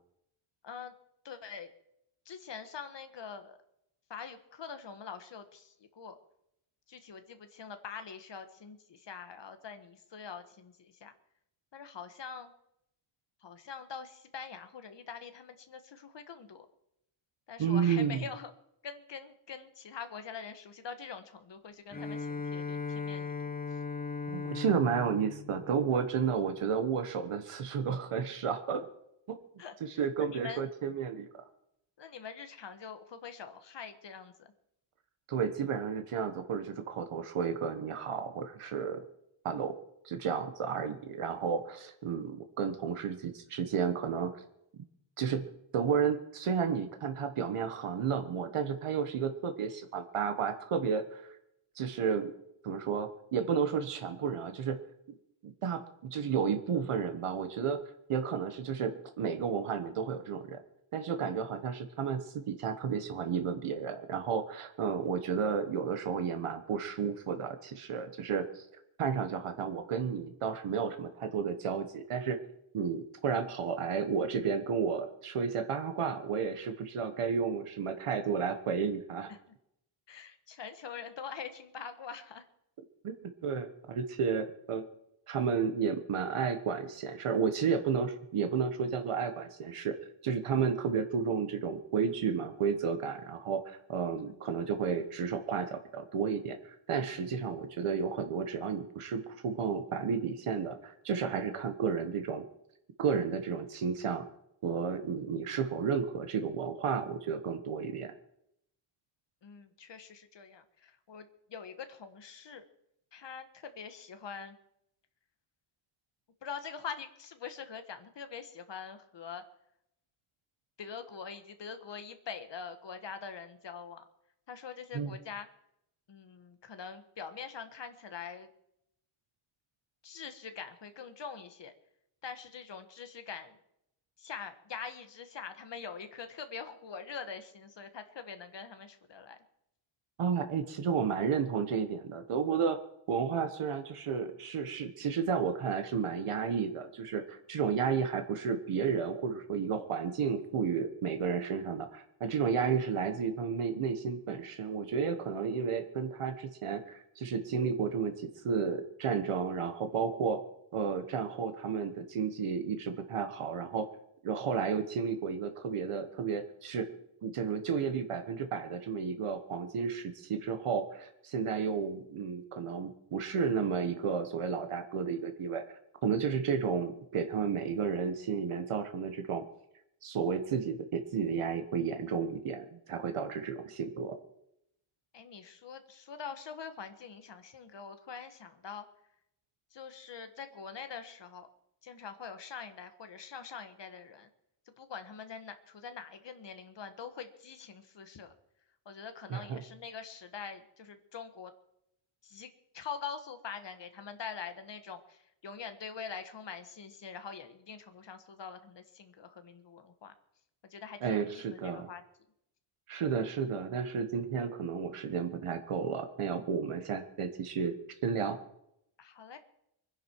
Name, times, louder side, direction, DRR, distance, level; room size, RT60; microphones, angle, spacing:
voice 1, 1.2-1.7 2.2-3.6 4.1-6.2 6.9-11.1 11.7-12.5 13.4-16.7 17.5-18.5 18.8-23.3 29.6-29.7 30.2-30.6 32.0-34.5 79.3-79.4 80.1-82.4 94.2-94.4 109.4-112.6 113.1-114.6 116.4-119.4 120.8-124.0 124.5-125.5 126.1-128.5 130.0-131.7 132.2-133.6 134.2-139.4 185.1-188.8 189.7-191.5 191.8-194.3 194.8-198.3 198.8-201.5 202.2-202.5 202.7-210.1 210.7-212.0 219.0-219.4, left 6 dB, 60° left, 8 dB, 1.5 m, -44 dB
voice 2, 17.6-18.3 24.3-28.8 29.3-29.4 29.8-31.3 35.3-39.0 39.4-39.7 40.0-44.4 45.2-45.5 45.7-51.3 51.7-52.3 52.6-54.8 55.4-57.8 58.1-60.6 60.9-68.6 69.0-72.4 72.7-79.3 83.0-84.8 85.3-89.9 90.2-102.4 103.0-104.2 104.6-108.1 124.9-125.2 140.2-142.8 143.1-160.4 160.7-163.9 164.2-166.9 167.2-179.4 180.0-184.2 199.3-199.6 211.0-211.9 212.9-217.7 218.0-218.4, right 6 dB, 90° right, 7 dB, 1.4 m, -32 dB
Bowed string instrument, 21.9-26.6, left 4 dB, 20° left, 1.0 m, -38 dB
24.0 x 10.5 x 4.6 m, 0.78 s
wide cardioid pair, 175°, 50 cm